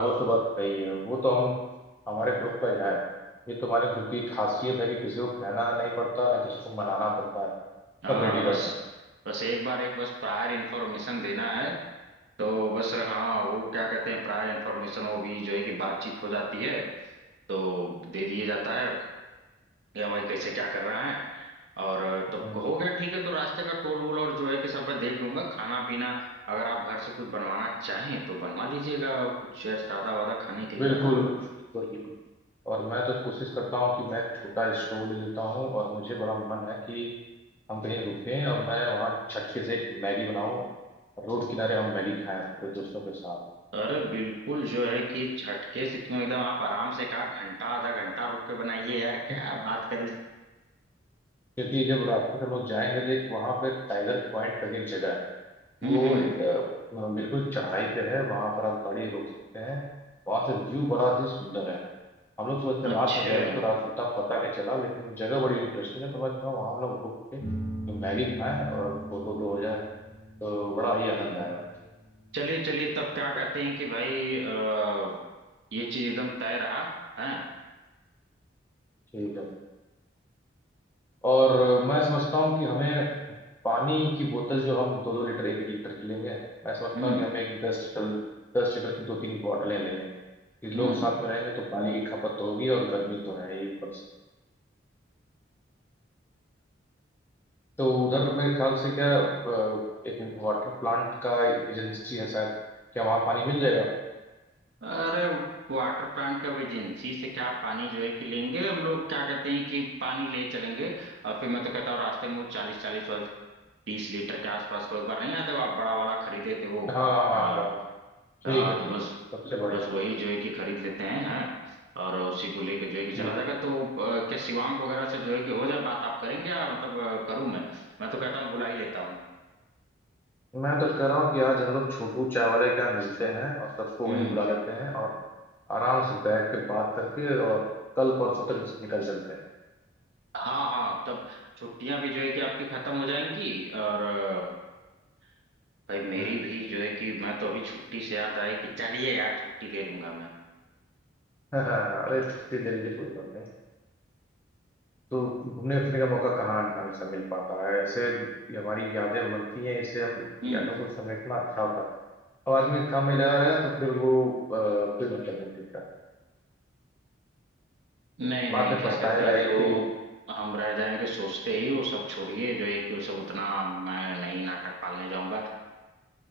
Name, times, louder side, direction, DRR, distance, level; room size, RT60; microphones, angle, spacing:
voice 1, 0.0-1.6 2.1-3.0 3.5-7.5 8.1-8.6 22.4-22.7 30.8-31.4 31.7-32.1 32.7-37.1 37.7-40.7 41.2-43.4 49.3-49.4 51.6-55.2 55.8-56.6 56.9-59.2 59.5-59.8 60.3-61.8 62.4-67.5 67.9-69.8 70.4-71.6 79.1-79.4 81.2-83.1 83.6-88.2 88.5-90.1 90.6-94.0 97.8-102.5 102.9-103.9 116.9-117.8 118.5-118.9 119.5-119.8 123.2-123.3 130.5-135.2 135.7-137.6 138.0-139.4 146.2-146.4 151.5-153.5 155.1-161.9 162.5-165.8 168.5-169.8, equal, 10° left, -3 dB, 0.6 m, -28 dB
voice 2, 8.0-8.7 9.2-11.7 12.4-16.9 17.5-19.0 19.9-31.0 43.7-50.1 55.8-56.3 62.8-63.6 72.3-75.2 75.7-77.4 86.9-87.2 90.7-91.1 104.8-113.3 113.9-116.9 117.3-117.6 118.4-119.1 119.7-121.5 122.0-129.2 134.0-134.4 140.3-144.5 145.9-150.3 160.4-160.7 168.2-169.9 170.3-175.5, right 2 dB, 70° right, -1 dB, 0.6 m, -31 dB
sound 1, 67.4-74.3, right 1 dB, 85° left, 1.1 m, -41 dB
4.8 x 3.8 x 2.5 m, 1.1 s
head